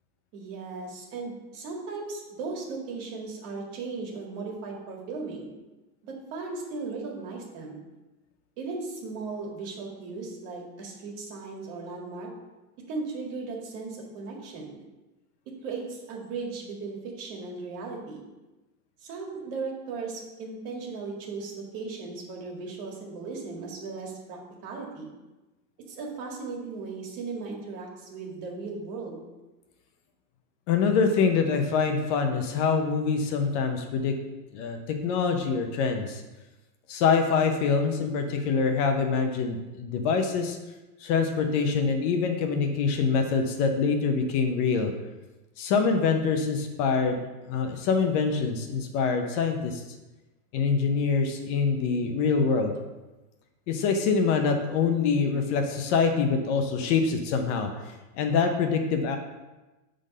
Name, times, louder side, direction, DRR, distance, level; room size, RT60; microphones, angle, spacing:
voice 1, 0.3-5.5 6.0-7.8 8.6-12.3 12.9-14.8 15.5-18.2 19.0-25.1 25.9-29.2, right 4 dB, 50° right, 0 dB, 1.9 m, -37 dB
voice 2, 30.7-34.2 34.5-36.2 36.9-40.6 41.0-44.9 45.6-47.2 47.5-49.8 50.5-52.7 53.7-57.7 58.2-59.2, left 5 dB, 45° left, 5 dB, 0.9 m, -25 dB
6.2 x 3.9 x 5.3 m, 1.1 s
hypercardioid pair, 125°, 48 cm